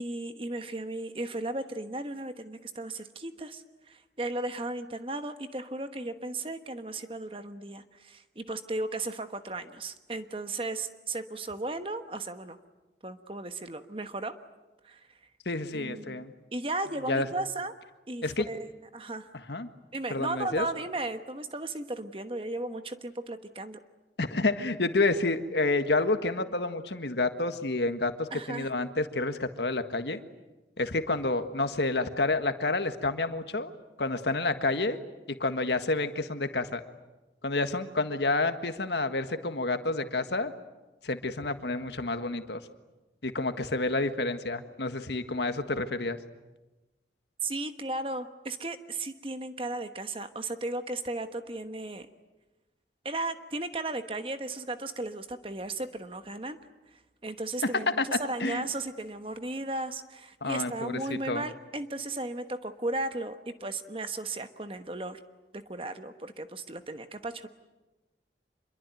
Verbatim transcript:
Y, y me fui a mi, y fue la veterinaria, una veterinaria que estaba cerquitas. Y ahí lo dejaron internado y te juro que yo pensé que nomás iba a durar un día. Y pues te digo que se fue a cuatro años. Entonces se puso bueno, o sea, bueno, por- ¿cómo decirlo? Mejoró. Sí, sí, sí, Y, este, y ya llegó a mi ya, casa y es fue, que, ajá. ajá, Dime, perdón, no, ¿me no, no, decías? dime, tú me estabas interrumpiendo, ya llevo mucho tiempo platicando. Yo te iba a decir, eh, yo algo que he notado mucho en mis gatos y en gatos que he tenido Ajá, antes que he rescatado de la calle, es que cuando, no sé, las cara, la cara les cambia mucho cuando están en la calle y cuando ya se ven que son de casa. Cuando ya son, cuando ya empiezan a verse como gatos de casa, se empiezan a poner mucho más bonitos. Y como que se ve la diferencia. No sé si como a eso te referías. sí, claro, es que sí tienen cara de casa, o sea, te digo que este gato tiene, era, tiene cara de calle, de esos gatos que les gusta pelearse pero no ganan, entonces tenía muchos arañazos y tenía mordidas y Ay, estaba muy, muy pobrecito. mal, entonces a mí me tocó curarlo y pues me asocia con el dolor de curarlo porque pues lo tenía que apachurrar.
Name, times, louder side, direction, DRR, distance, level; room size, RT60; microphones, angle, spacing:
voice 1, 0.0-12.6 13.0-14.3 14.8-15.1 15.7-16.2 16.5-17.7 18.1-19.3 19.9-23.8 28.3-28.7 47.4-52.1 53.0-56.6 57.2-65.2 65.5-67.5, right 2 dB, 30° right, 9 dB, 1.2 m, -35 dB
voice 2, 15.4-16.3 17.1-17.3 18.2-18.5 19.5-19.7 20.1-20.7 24.2-30.2 30.8-33.7 34.0-35.0 35.4-36.8 37.4-40.5 41.0-42.6 43.2-46.2 58.0-58.1 58.4-58.6 60.4-61.0 61.3-61.5, left 2 dB, 75° left, 9 dB, 1.7 m, -29 dB
26.5 x 23.0 x 9.2 m, 1.1 s
head